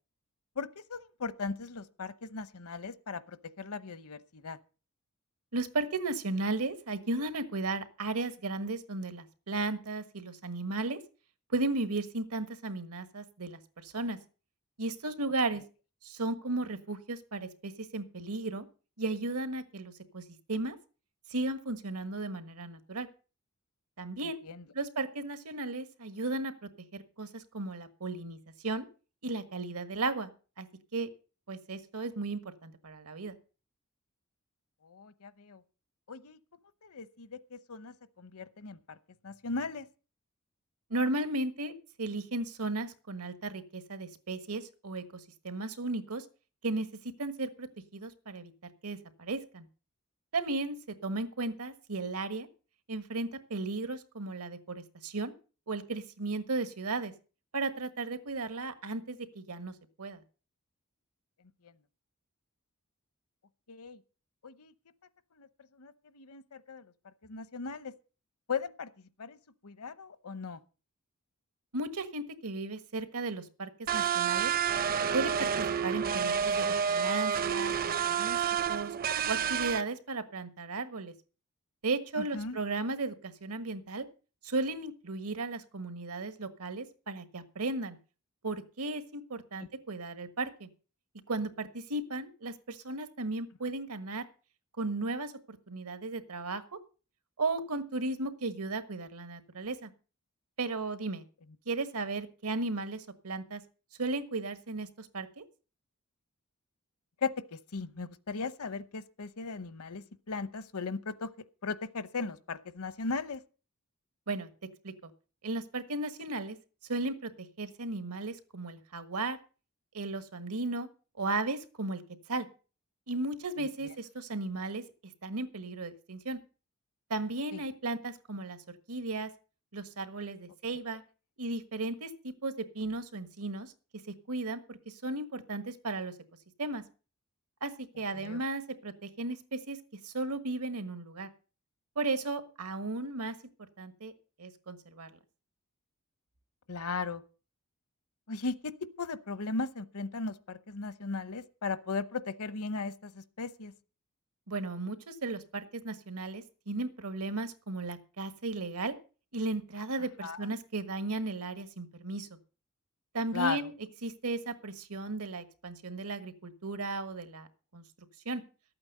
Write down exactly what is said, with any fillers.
¿Por qué son importantes los parques nacionales para proteger la biodiversidad? Los parques nacionales ayudan a cuidar áreas grandes donde las plantas y los animales pueden vivir sin tantas amenazas de las personas. Y estos lugares son como refugios para especies en peligro y ayudan a que los ecosistemas sigan funcionando de manera natural. También Entiendo. los parques nacionales ayudan a proteger cosas como la polinización y la calidad del agua. Así que, pues esto es muy importante para la vida. Oh, ya veo. Oye, ¿y cómo se decide qué zonas se convierten en parques nacionales? Normalmente se eligen zonas con alta riqueza de especies o ecosistemas únicos que necesitan ser protegidos para evitar que desaparezcan. También se toma en cuenta si el área enfrenta peligros como la deforestación o el crecimiento de ciudades para tratar de cuidarla antes de que ya no se pueda. Entiendo. Ok. Oye, ¿y qué pasa con las personas que viven cerca de los parques nacionales? ¿Pueden participar en su cuidado o no? Mucha gente que vive cerca de los parques nacionales puede participar en proyectos de vigilancia, guías turísticos o actividades para plantar árboles. De hecho, los Ujú. programas de educación ambiental suelen incluir a las comunidades locales para que aprendan por qué es Sí. importante cuidar el parque. Y cuando participan, las personas también pueden ganar con nuevas oportunidades de trabajo o con turismo que ayuda a cuidar la naturaleza. Pero dime, En- ¿quieres saber qué animales o plantas suelen cuidarse en estos parques? Fíjate que sí, me gustaría saber qué especie de animales y plantas suelen protoge- protegerse en los parques nacionales. Bueno, te explico. En los parques nacionales suelen protegerse animales como el jaguar, el oso andino o aves como el quetzal. Y muchas veces Entiendo. estos animales están en peligro de extinción. También hay Sí. plantas como las orquídeas, los árboles de Ok. ceiba y diferentes tipos de pinos o encinos que se cuidan porque son importantes para los ecosistemas. Así que Ya veo. además se protegen especies que solo viven en un lugar. Por eso, aún más importante es conservarlas. Claro. Oye, ¿y qué tipo de problemas se enfrentan los parques nacionales para poder proteger bien a estas especies? Bueno, muchos de los parques nacionales tienen problemas como la caza ilegal y la entrada de Ajá. personas que dañan el área sin permiso. También Claro. existe esa presión de la expansión de la agricultura o de la construcción,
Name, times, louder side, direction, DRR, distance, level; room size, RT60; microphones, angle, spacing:
voice 1, 0.6-4.6 24.5-24.6 34.8-35.6 36.1-36.4 36.8-38.8 39.2-39.9 63.7-64.0 64.4-64.7 65.4-65.5 65.8-66.8 67.2-67.9 68.5-68.9 69.2-69.4 69.6-70.6 82.3-82.6 107.2-111.3 111.6-113.4 123.6-123.9 127.5-127.6 138.1-138.4 146.7-147.2 148.3-148.7 149.0-153.7 160.2-160.4 163.3-163.7, left 4 dB, 75° left, 15 dB, 0.9 m, -37 dB
voice 2, 5.5-11.0 11.5-14.2 14.8-15.6 16.0-18.6 19.0-20.8 21.3-23.1 24.0-24.4 24.7-28.4 28.6-28.8 29.2-30.3 30.6-30.7 30.9-31.1 31.5-33.3 40.9-41.7 42.0-46.2 46.6-48.5 48.8-49.7 50.3-52.5 52.9-55.3 55.7-57.1 57.5-60.2 71.7-74.5 75.1-78.4 78.7-78.9 79.3-81.1 81.8-84.0 84.4-88.0 88.4-90.7 91.3-94.2 94.8-96.8 97.4-99.9 100.6-101.2 101.6-103.6 104.0-105.4 114.3-114.5 114.8-115.1 115.4-116.6 116.9-117.3 117.6-119.4 119.9-120.9 121.2-122.0 122.3-122.5 123.1-124.8 125.2-126.4 127.1-128.6 128.9-129.3 129.7-131.0 131.4-133.7 134.1-136.1 136.6-136.8 137.6-139.8 140.0-141.3 141.9-143.4 143.8-144.1 144.4-145.1 154.5-158.9 159.3-162.3 163.1-163.7 164.0-167.5 167.7-167.8 168.2-168.4, right 2 dB, 75° right, 11 dB, 1.4 m, -35 dB
sound 1, 73.9-79.8, right 7 dB, 40° right, 0.6 m, -29 dB
12.5 x 8.7 x 6.6 m, 0.36 s
head